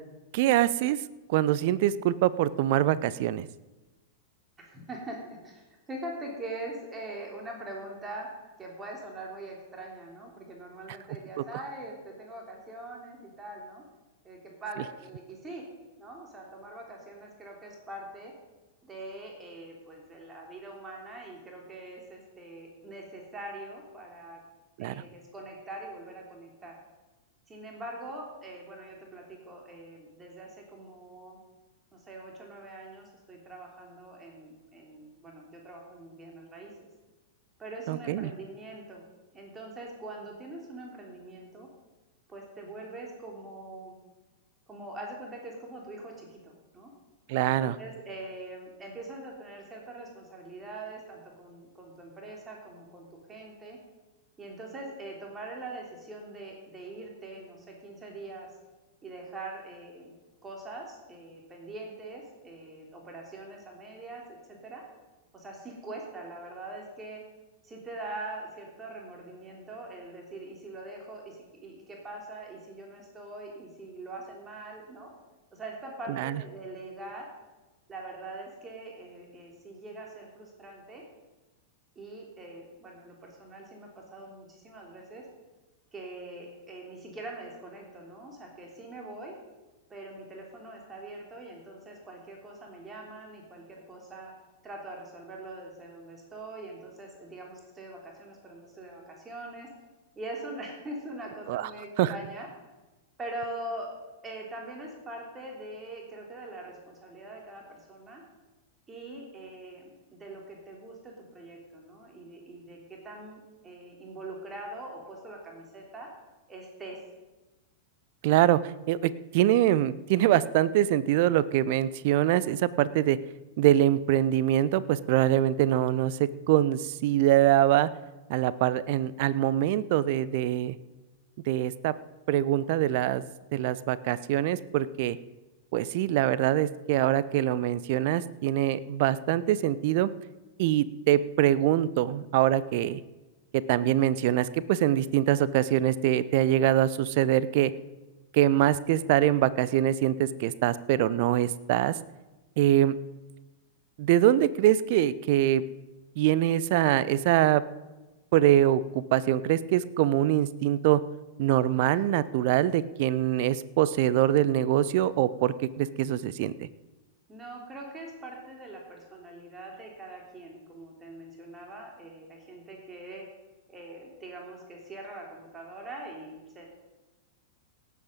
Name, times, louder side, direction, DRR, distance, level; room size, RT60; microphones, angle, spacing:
voice 1, 0.3-1.0 1.3-3.5 24.8-24.9 37.9-38.3 47.3-47.7 76.2-76.3 101.5-101.6 102.0-102.1 118.2-118.6 118.9-123.2 123.6-127.9 128.3-130.8 131.5-131.9 132.3-133.2 133.5-135.2 135.7-140.1 140.6-143.0 143.5-147.7 148.3-151.9 152.6-152.9 154.0-155.6 156.2-157.6 158.3-161.0 161.4-166.7, right 13 dB, 50° right, 18 dB, 0.6 m, -24 dB
voice 2, 4.6-8.3 8.6-13.8 14.2-15.6 16.0-18.3 18.8-24.4 24.8-26.7 27.5-31.4 31.9-36.7 37.6-39.0 39.3-41.7 42.3-43.9 44.7-46.9 47.4-53.8 54.4-58.5 59.0-60.1 60.4-64.2 64.5-64.8 65.3-67.2 67.6-75.1 75.5-77.3 77.9-81.0 81.9-85.2 85.9-89.3 89.9-94.3 94.6-99.7 100.1-102.5 103.2-103.9 104.2-108.2 108.9-116.1 116.5-117.0 167.3-173.2 173.7-176.7, right 2 dB, 20° right, -1 dB, 3.3 m, -43 dB
18.0 x 8.4 x 5.3 m, 1.1 s
figure-of-eight pair, 95°, 0 cm